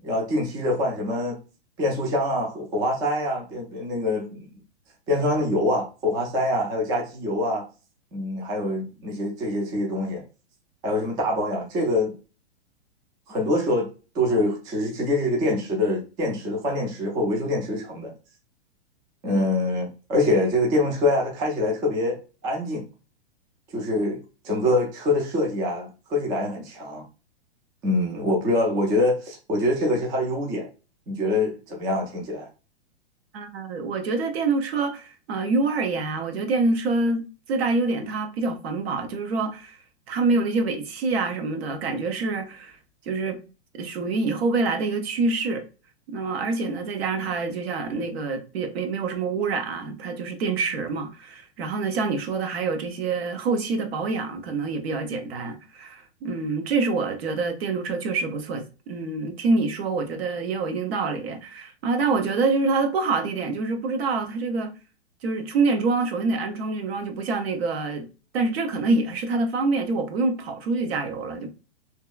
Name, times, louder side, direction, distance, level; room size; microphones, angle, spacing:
voice 1, 0.0-1.4 1.8-4.5 5.1-7.7 8.1-10.2 10.8-12.1 13.3-18.1 19.2-22.8 23.7-27.0 27.8-30.7 31.1-32.5, left 1 dB, 15° right, 0.3 m, -25 dB
voice 2, 33.3-37.2 37.5-39.8 40.1-42.8 43.1-43.4 43.7-45.6 46.1-64.7 65.2-68.1 68.3-71.5, right 3 dB, 65° right, 0.7 m, -26 dB
2.8 x 2.2 x 2.3 m
hypercardioid pair, 135°, 34 cm